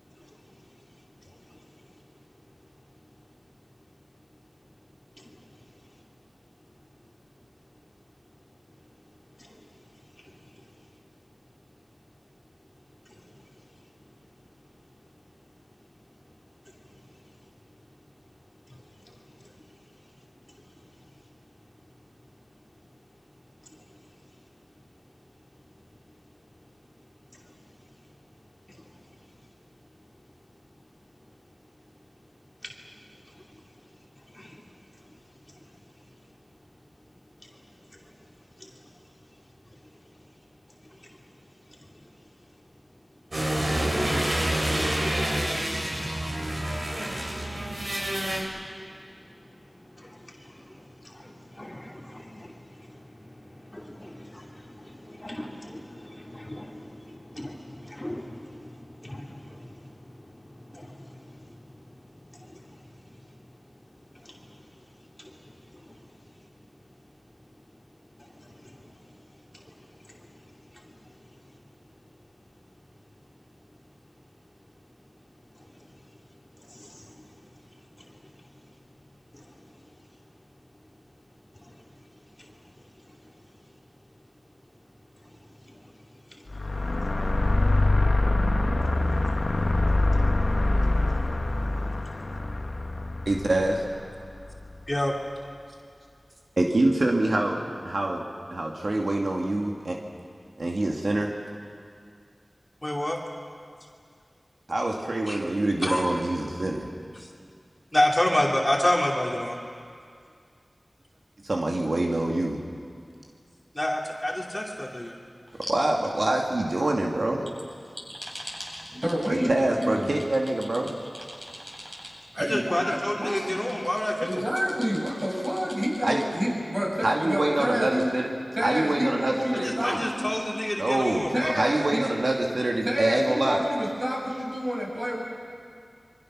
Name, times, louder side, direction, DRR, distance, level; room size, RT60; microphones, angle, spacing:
voice 1, 34.3-34.7 35.0-35.1 37.5-37.6 38.6-38.7 40.9-41.1 48.9-63.3 64.1-64.7 65.2-66.1 68.2-69.1 69.5-69.9 70.1-70.4 70.7-71.1 75.5-76.0 76.6-77.1 78.0-78.3 79.3-79.6 81.6-81.8 82.4-82.6 85.7-85.8 86.3-86.5 87.0-87.3 88.8-89.4 90.1-90.3 90.8-91.5 92.0-92.3 94.9-95.1 102.8-103.2 105.3-105.4 105.8-106.0 107.2-107.3 107.9-109.6 113.7-115.1 122.3-124.4 129.5-131.5, left 1 dB, 20° left, -1 dB, 2.6 m, -32 dB
sound 1, 43.3-48.4, right 1 dB, 55° right, 4.8 m, -27 dB
sound 2, 86.5-94.8, left 2 dB, 65° left, 1.6 m, -25 dB
voice 2, 93.3-93.8 96.6-98.3 98.5-100.0 100.6-101.3 104.7-106.9 111.4-112.6 115.7-117.5 119.3-121.0 126.0-126.2 127.0-128.3 128.6-130.0 130.8-131.3 131.6-133.6, right 2 dB, 70° right, 0 dB, 2.2 m, -25 dB
voice 3, 118.2-120.2 121.4-123.5 124.2-128.1 128.5-130.3 131.3-132.0 132.8-135.2, equal, 25° right, -3 dB, 7.7 m, -29 dB
28.0 x 23.5 x 6.2 m, 2.3 s
wide cardioid pair, 60°, 0 cm